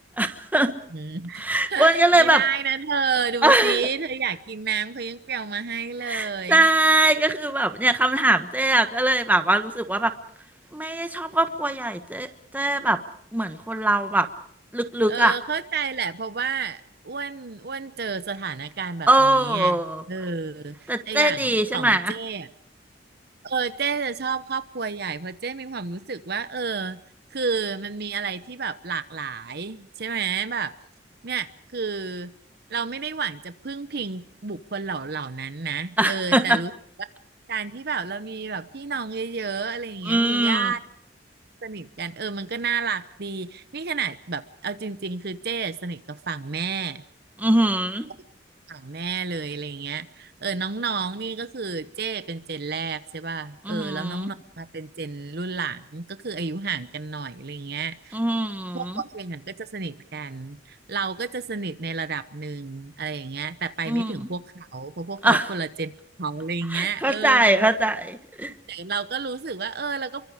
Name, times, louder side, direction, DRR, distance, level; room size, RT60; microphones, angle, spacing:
voice 1, 0.2-0.7 1.4-2.4 3.4-3.9 6.1-10.1 10.7-12.3 12.5-13.0 13.3-14.3 14.7-15.3 19.1-20.0 20.9-22.1 36.0-36.6 40.1-40.7 47.4-48.1 53.6-54.3 58.1-59.0 63.9-64.3 65.2-65.5 66.7-68.5, right 1 dB, 10° right, 8 dB, 1.3 m, -21 dB
voice 2, 0.9-6.7 15.1-19.8 20.1-22.5 23.4-27.0 27.3-30.7 31.2-32.3 32.7-36.7 37.5-40.8 41.6-47.0 48.7-58.2 58.7-65.9 66.2-67.7 68.7-70.2, right 5 dB, 60° right, 12 dB, 1.0 m, -30 dB
29.5 x 24.0 x 5.0 m, 0.65 s
head